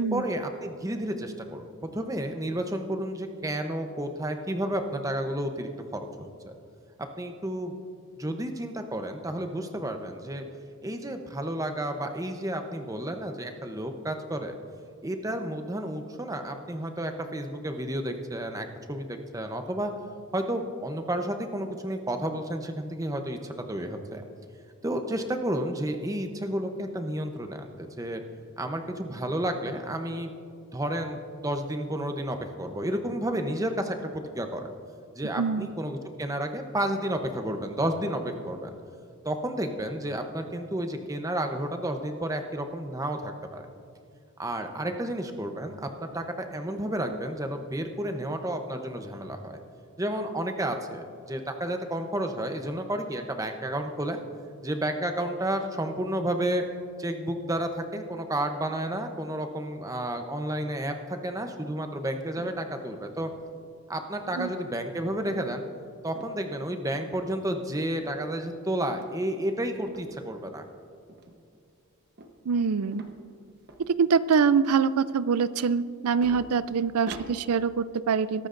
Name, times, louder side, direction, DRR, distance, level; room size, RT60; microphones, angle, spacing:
voice 1, 0.0-6.6 7.2-7.7 8.2-10.5 10.8-14.6 15.0-19.9 20.3-24.3 24.8-28.2 28.6-30.3 30.7-34.7 35.1-38.7 39.2-43.7 44.4-49.6 50.0-54.2 54.6-56.6 57.0-63.3 63.9-65.6 66.0-70.6, right 1 dB, 15° right, 6 dB, 0.8 m, -31 dB
voice 2, 35.4-35.7 64.4-64.5 72.5-73.0 73.9-78.5, right 6 dB, 90° right, 15 dB, 0.5 m, -24 dB
sound 1, 62.4-62.9 63.3-63.8 64.3-64.7 65.2-65.5 66.1-66.5 67.0-67.6 68.0-68.3 69.0-69.2 69.9-70.1 71.1-71.6 72.2-72.7 72.9-73.9 74.3-74.4 75.9-76.0 76.2-77.3, right 2 dB, 50° right, 1.0 m, -46 dB
21.5 x 12.0 x 2.6 m, 2.4 s
head